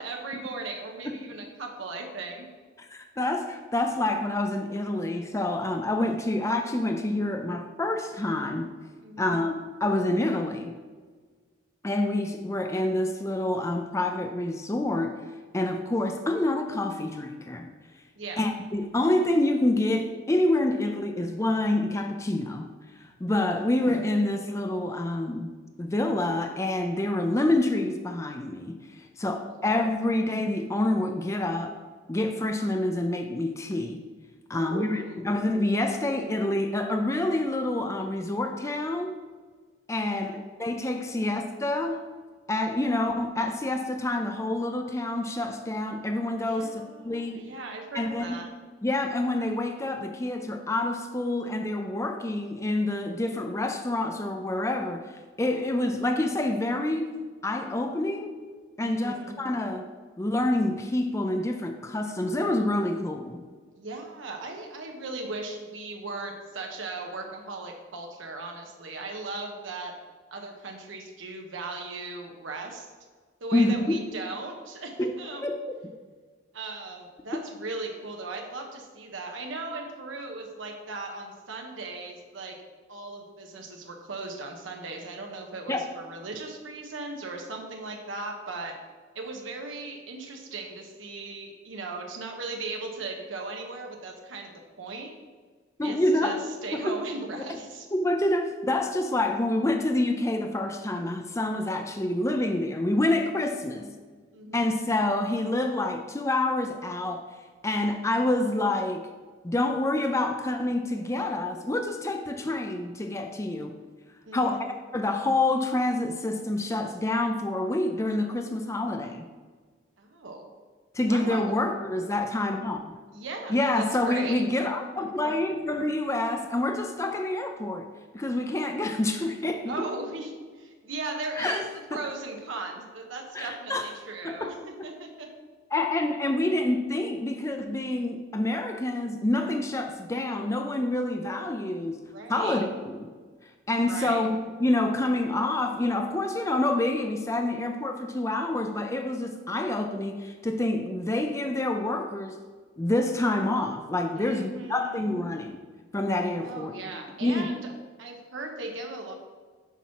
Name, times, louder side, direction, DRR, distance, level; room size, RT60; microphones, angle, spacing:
voice 1, 0.0-2.5 9.0-9.4 18.2-18.4 29.3-29.6 34.5-35.2 40.0-40.4 46.4-48.5 58.8-59.4 63.7-69.9 70.3-72.9 73.4-75.5 76.5-82.6 82.9-88.8 89.1-95.1 95.8-97.9 103.7-103.9 104.3-104.7 114.3-114.7 120.0-120.5 121.1-121.5 123.1-124.4 129.7-135.3 142.1-142.6 143.9-144.3 154.2-155.1 156.4-157.6 158.0-159.1, right 3 dB, 80° right, 2 dB, 1.0 m, -38 dB
voice 2, 2.9-8.7 9.2-9.5 9.8-10.7 11.8-15.2 15.5-17.7 18.4-22.7 23.0-25.5 25.8-31.8 32.1-34.0 34.5-39.2 39.9-42.1 42.5-46.7 47.0-47.4 47.9-48.4 48.8-55.1 55.4-57.2 57.4-58.4 58.8-59.9 60.2-63.4 73.5-74.0 75.0-75.1 75.4-75.5 77.3-77.4 85.7-85.8 95.8-96.4 96.7-96.9 97.9-103.9 104.5-107.2 107.6-109.1 109.4-113.8 114.3-114.6 114.9-119.3 120.9-123.0 123.5-127.9 128.1-129.8 131.4-131.6 131.9-132.0 133.3-133.9 134.2-134.5 135.7-142.0 142.3-143.1 143.7-152.4 152.8-155.6 155.9-156.7 157.2-157.5, left 1 dB, 15° left, 5 dB, 0.4 m, -27 dB
7.0 x 4.6 x 5.8 m, 1.5 s
head